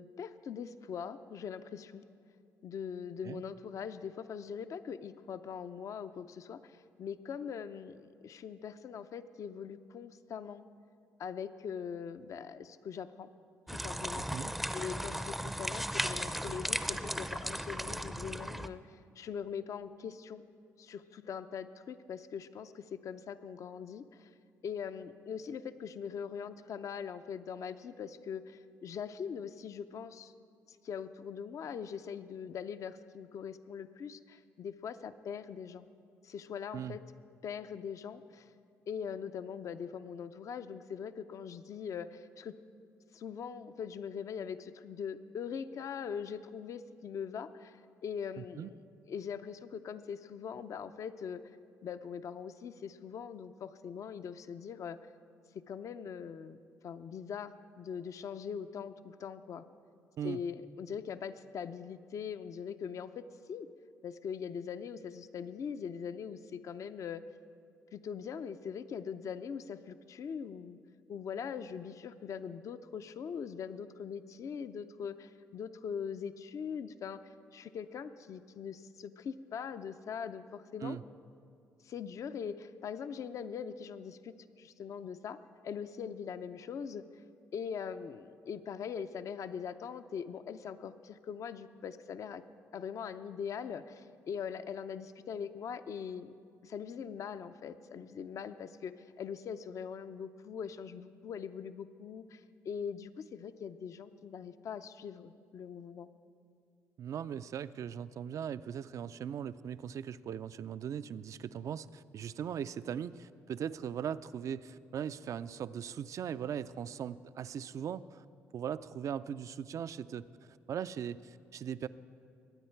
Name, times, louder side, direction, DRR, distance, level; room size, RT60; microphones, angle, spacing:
voice 1, 0.0-2.0 2.6-10.6 11.2-13.3 13.7-14.2 14.7-20.4 20.8-24.3 24.6-30.3 30.7-35.8 36.2-37.0 37.4-38.5 38.9-42.5 43.1-47.8 48.0-48.7 49.1-51.4 51.8-55.0 55.5-59.6 60.2-63.7 64.0-67.2 67.9-70.8 71.1-81.0 81.8-85.4 85.6-87.0 87.5-92.4 92.7-96.3 96.6-106.1, left 7 dB, 55° left, 12 dB, 0.5 m, -42 dB
sound 1, 13.7-18.7, equal, ahead, 0.5 m, -36 dB
voice 2, 14.2-14.5 36.7-37.0 48.4-48.7 60.2-60.4 80.8-81.0 107.0-118.2 118.5-120.3 120.7-121.9, right 8 dB, 60° right, 14 dB, 0.4 m, -39 dB
21.5 x 9.4 x 4.5 m, 2.4 s
supercardioid pair, 70°, 6 cm